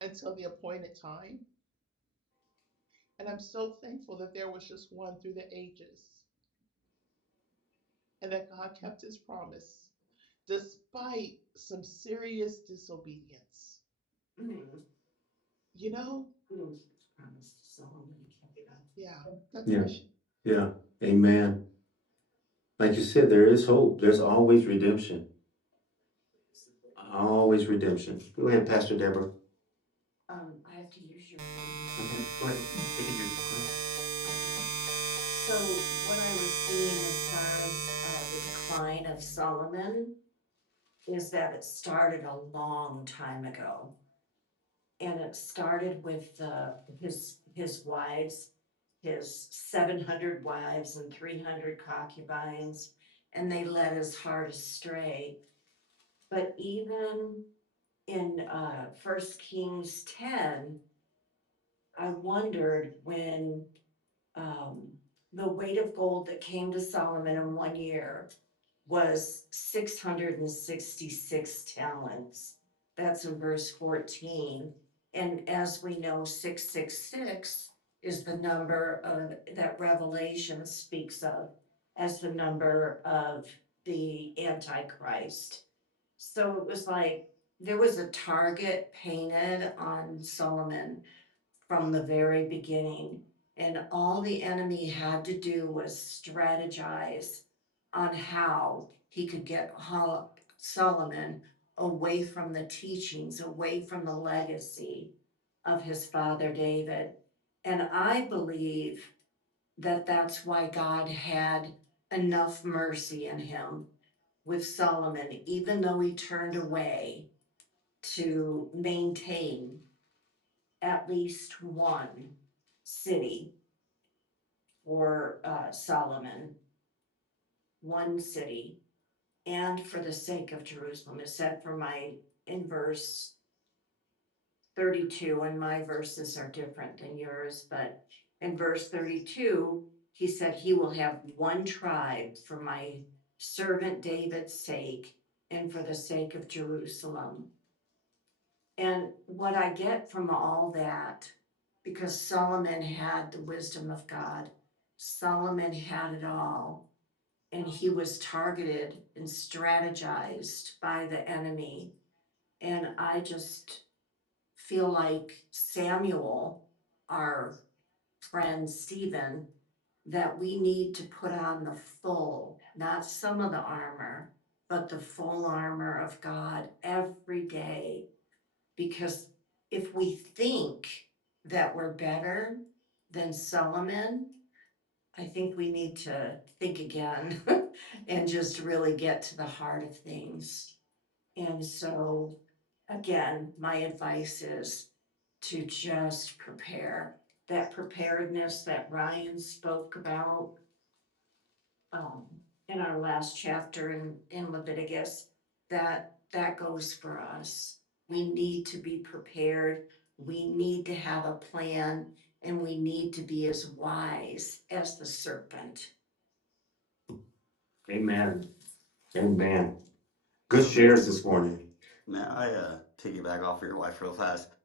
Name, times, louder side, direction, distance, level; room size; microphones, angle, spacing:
voice 1, 0.0-1.4 3.2-6.2 8.2-9.9 10.5-13.8 15.7-16.3 19.0-20.0, right 3 dB, 25° right, 0.4 m, -41 dB
voice 2, 14.4-14.8 16.5-16.7 17.2-17.4 17.8-18.2 18.7-18.8 19.2-19.4 19.7-19.9 20.4-20.7 21.0-21.6 22.8-25.2 26.8-29.3 30.3-33.7 34.2-34.5 35.3-40.1 41.1-43.9 45.0-48.4 49.0-52.9 53.3-55.3 56.3-57.4 58.1-60.8 61.9-63.6 64.3-64.9 65.3-68.2 68.9-72.5 73.0-74.7 75.1-77.7 78.0-81.5 82.0-83.6 83.9-85.6 86.2-87.2 87.6-91.2 91.7-93.2 93.6-97.3 97.9-98.8 99.1-100.2 100.6-101.4 101.8-105.0 105.6-107.1 107.6-109.1 109.8-111.7 112.1-113.8 114.5-117.2 118.0-119.8 120.8-122.3 122.9-123.5 124.9-126.5 127.8-128.7 129.5-132.2 132.5-133.3 134.8-137.9 138.4-139.8 140.2-143.0 143.4-145.0 145.5-147.4 148.8-151.3 151.8-154.5 155.0-156.8 157.5-161.9 162.6-163.8 164.6-166.5 167.1-167.6 168.3-169.4 170.1-174.2 174.7-178.0 178.8-179.2 179.7-181.0 181.4-182.6 183.1-184.3 185.1-186.4 186.6-190.7 191.4-192.3 192.9-194.8 195.4-197.1 197.5-200.5 201.9-202.2 202.7-205.2 205.7-206.0 206.3-207.7 208.1-209.8 210.2-212.1 212.4-215.9 217.9-218.5 219.1-219.7 220.5-222.0, left 1 dB, 50° left, 1.1 m, -31 dB
sound 1, 31.4-39.4, right 7 dB, 90° right, 0.5 m, -35 dB
voice 3, 220.6-221.0 222.1-224.5, left 2 dB, 85° left, 0.6 m, -34 dB
3.8 x 2.3 x 2.7 m
head